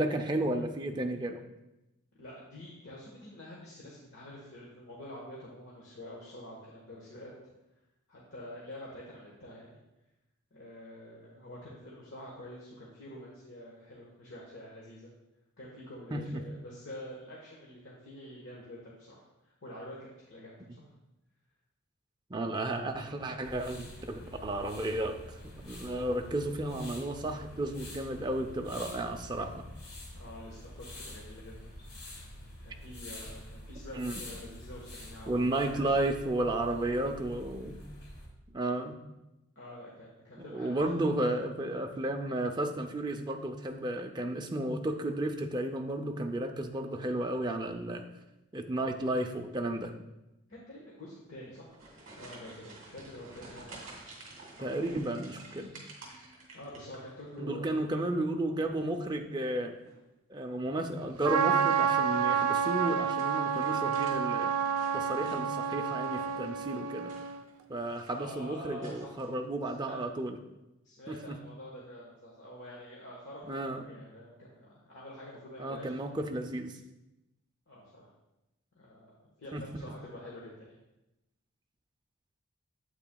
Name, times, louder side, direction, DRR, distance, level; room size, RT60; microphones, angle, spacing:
voice 1, 0.0-1.4 16.1-16.4 22.3-29.7 33.9-34.2 35.3-37.8 38.5-39.0 40.4-48.1 48.5-49.9 54.6-55.8 57.4-59.7 60.3-64.5 64.9-67.1 67.7-70.4 71.1-71.4 73.4-73.8 75.6-76.8 79.5-79.6, right 1 dB, 20° right, 4 dB, 0.5 m, -33 dB
voice 2, 2.2-7.3 8.1-9.8 10.5-15.1 15.6-20.5 30.1-36.0 39.5-41.0 50.5-51.7 52.1-53.9 54.6-55.0 56.5-57.8 68.1-69.2 69.8-70.0 70.8-75.9 77.7-78.1 78.7-80.8, left 1 dB, 55° left, -5 dB, 1.3 m, -47 dB
sound 1, 23.4-38.3, left 1 dB, 75° left, 1.6 m, -47 dB
sound 2, 51.4-57.4 57.7-58.3 59.7-60.1 61.1-64.2 64.5-66.5 67.0-67.6 67.9-68.3 68.8-69.3, right 2 dB, 35° right, 1.9 m, -52 dB
Trumpet, 61.2-67.4, right 7 dB, 70° right, 0.6 m, -29 dB
8.7 x 7.9 x 2.3 m, 0.94 s
head